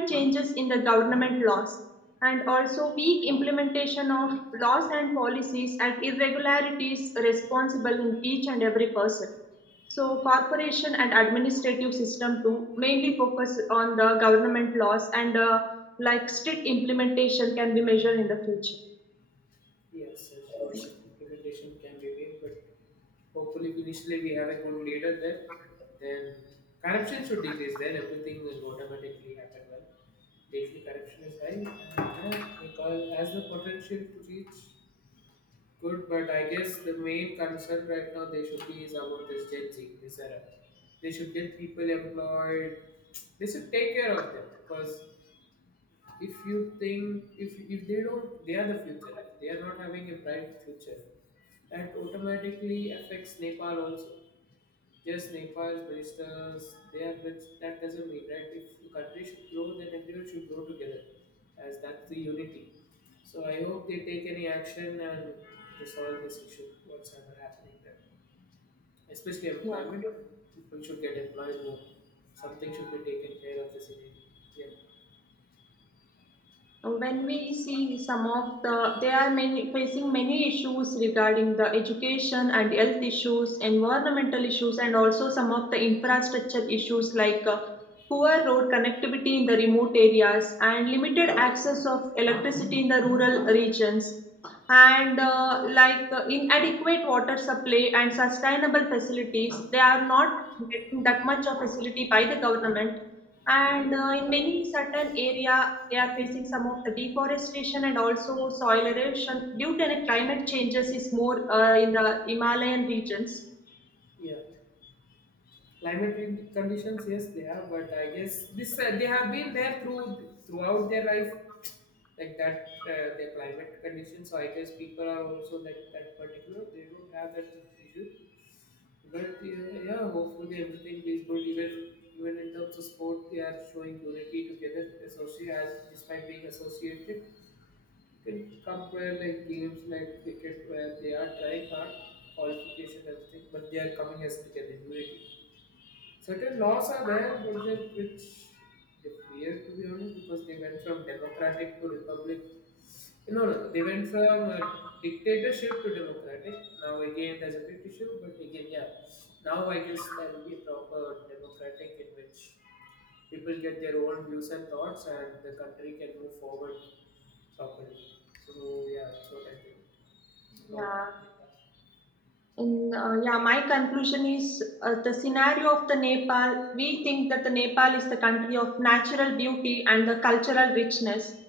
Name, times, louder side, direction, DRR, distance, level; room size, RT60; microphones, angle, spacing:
voice 1, 0.0-1.7 2.2-9.3 9.9-15.6 16.0-18.7 20.5-20.8 69.6-69.8 76.8-87.6 88.1-94.1 94.4-100.4 100.7-102.9 103.5-113.4 160.1-160.2 170.7-171.1 172.6-181.3, equal, 10° left, 3 dB, 0.8 m, -25 dB
voice 2, 19.9-20.9 21.2-22.5 23.3-25.4 26.0-26.3 26.8-29.8 30.5-34.4 35.8-40.4 41.0-42.8 43.4-45.0 46.1-51.0 51.7-54.2 55.1-57.4 57.6-58.6 58.9-61.0 61.6-62.6 63.3-67.5 67.8-67.9 69.1-70.2 70.7-71.8 72.4-74.1 74.5-74.7 77.9-78.3 78.8-79.0 79.9-80.1 88.0-88.1 99.9-100.1 114.2-114.4 114.8-114.9 115.8-121.3 121.6-121.7 122.2-127.5 127.9-128.1 129.0-131.9 132.2-137.2 138.3-145.4 145.8-148.5 149.0-152.4 152.9-159.2 159.4-162.9 163.3-166.9 167.6-168.2 168.5-169.7 170.7-170.9, left 2 dB, 45° left, 7 dB, 0.5 m, -35 dB
16.5 x 6.4 x 2.3 m, 0.97 s
head